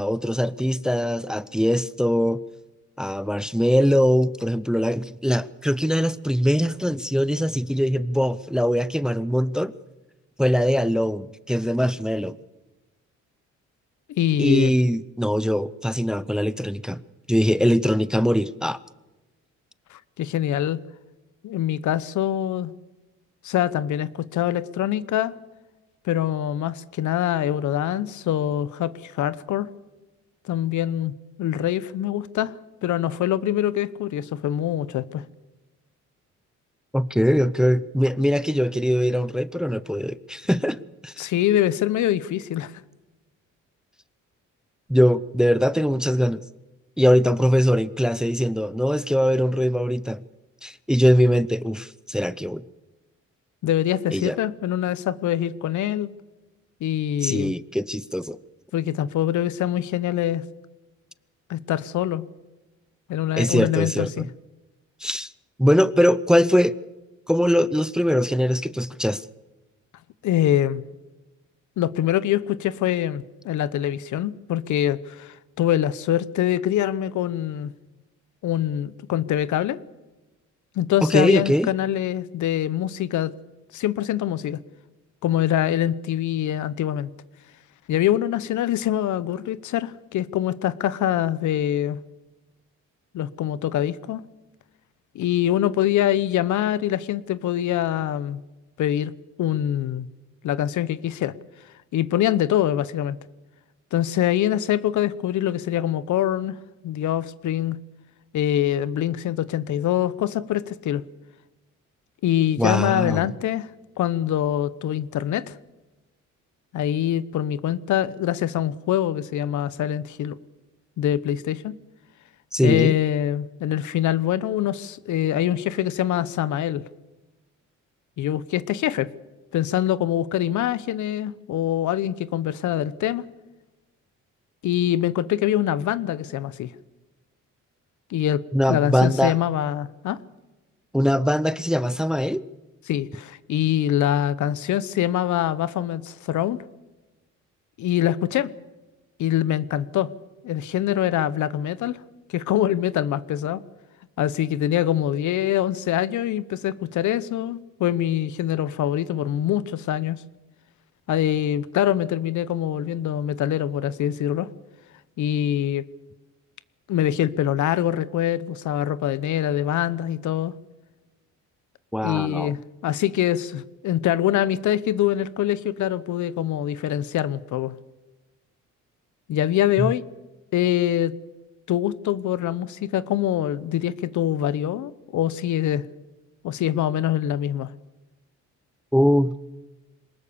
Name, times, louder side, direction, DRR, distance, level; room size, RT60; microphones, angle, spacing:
voice 1, 0.0-2.4 3.0-9.7 10.4-12.4 14.4-17.0 17.3-18.8 36.9-40.8 41.0-41.3 44.9-46.4 47.0-50.2 50.6-52.6 54.1-54.4 57.2-58.4 63.4-64.3 65.0-65.3 65.6-66.7 67.3-69.2 81.0-81.7 112.6-113.3 122.5-123.0 138.5-139.3 140.9-142.4 171.9-172.5 179.8-179.9 188.9-189.3, equal, ahead, 17 dB, 0.6 m, -21 dB
voice 2, 14.1-14.7 19.9-20.8 21.4-22.7 23.4-25.3 26.0-29.7 30.5-32.5 32.8-35.2 41.2-42.7 53.6-56.1 56.8-57.5 58.7-60.4 61.5-62.2 63.1-64.3 70.2-70.8 71.8-77.7 78.4-79.8 80.8-83.3 83.7-84.6 85.2-87.1 87.9-92.0 93.1-94.2 95.1-98.4 98.8-99.1 99.4-100.1 100.4-101.3 101.9-103.2 103.9-106.6 106.8-107.8 108.3-111.0 112.2-113.7 114.0-115.6 116.7-120.4 121.0-121.7 122.6-126.8 128.2-129.1 129.5-133.3 134.6-136.7 138.1-140.2 142.9-146.6 147.8-148.5 149.2-150.1 150.4-152.0 152.3-153.6 154.2-160.2 161.1-164.5 165.2-165.9 166.9-170.5 172.0-177.7 179.3-180.0 180.5-181.1 181.7-185.9 186.4-187.7, left 11 dB, 75° left, 18 dB, 0.9 m, -24 dB
22.5 x 20.0 x 7.1 m, 1.1 s
cardioid pair, 90°, 30 cm